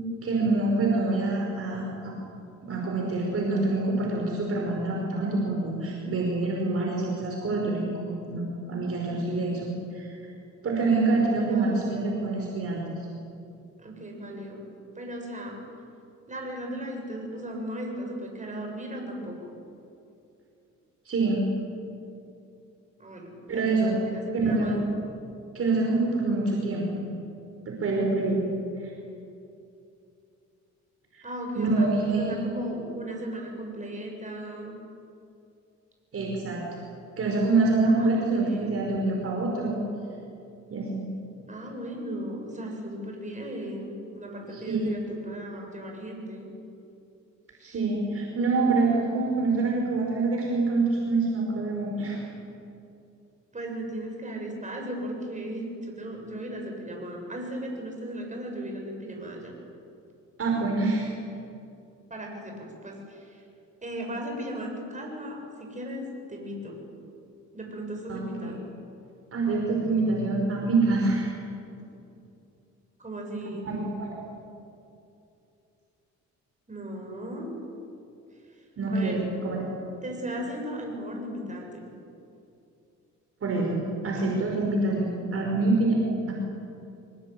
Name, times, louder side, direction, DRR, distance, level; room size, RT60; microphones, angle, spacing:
voice 1, 0.2-2.1 2.6-10.1 10.6-12.8 21.1-21.4 23.5-24.0 24.3-24.7 25.5-27.1 27.7-28.5 31.1-31.2 31.6-32.4 36.1-36.8 37.2-39.8 40.7-41.1 44.5-44.8 47.6-52.2 60.4-61.1 68.1-68.5 69.3-71.3 73.6-74.1 78.8-79.8 83.4-86.0 86.3-86.4, right 3 dB, 50° right, -1 dB, 5.3 m, -26 dB
voice 2, 11.4-12.2 13.8-14.6 14.9-15.6 16.3-19.5 23.0-24.8 31.2-34.8 37.9-38.7 41.5-46.5 47.6-47.8 53.5-59.5 62.1-63.4 63.8-66.8 67.5-68.6 73.0-73.7 76.7-77.5 78.5-78.6 78.9-79.2 80.0-81.9 84.1-84.3, right 1 dB, 25° right, 0 dB, 7.7 m, -36 dB
25.0 x 20.0 x 9.4 m, 2.7 s
cardioid pair, 90°, 30 cm